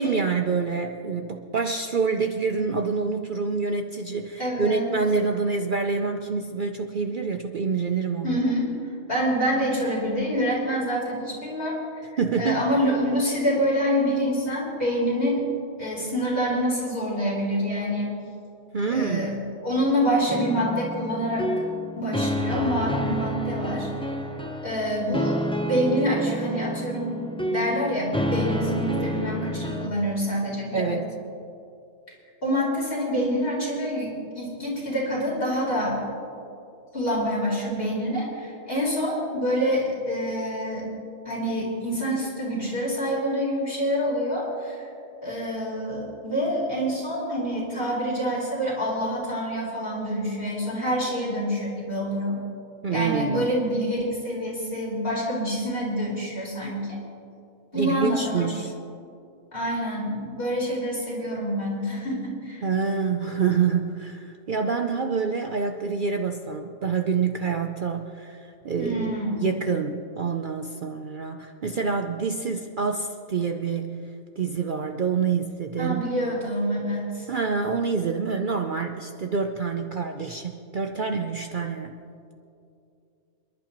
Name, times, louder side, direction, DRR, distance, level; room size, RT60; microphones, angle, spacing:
voice 1, 0.0-8.4 12.2-12.6 18.7-19.3 30.7-31.2 52.8-53.5 57.7-58.7 62.6-74.0 74.4-76.0 77.3-81.9, right 5 dB, 50° right, 4 dB, 0.7 m, -27 dB
voice 2, 4.4-5.0 8.2-8.7 9.1-11.8 12.4-15.4 15.8-18.1 18.9-19.3 19.6-21.5 22.0-23.9 24.6-31.0 32.4-36.0 36.9-40.9 41.3-44.8 45.2-52.4 52.9-57.0 57.7-58.5 59.5-62.7 68.8-69.4 75.8-77.3, equal, 45° left, -5 dB, 4.3 m, -26 dB
sound 1, 20.3-29.9, equal, 5° left, 0.4 m, -29 dB
28.0 x 11.5 x 3.0 m, 2.6 s
omnidirectional pair, 1.3 m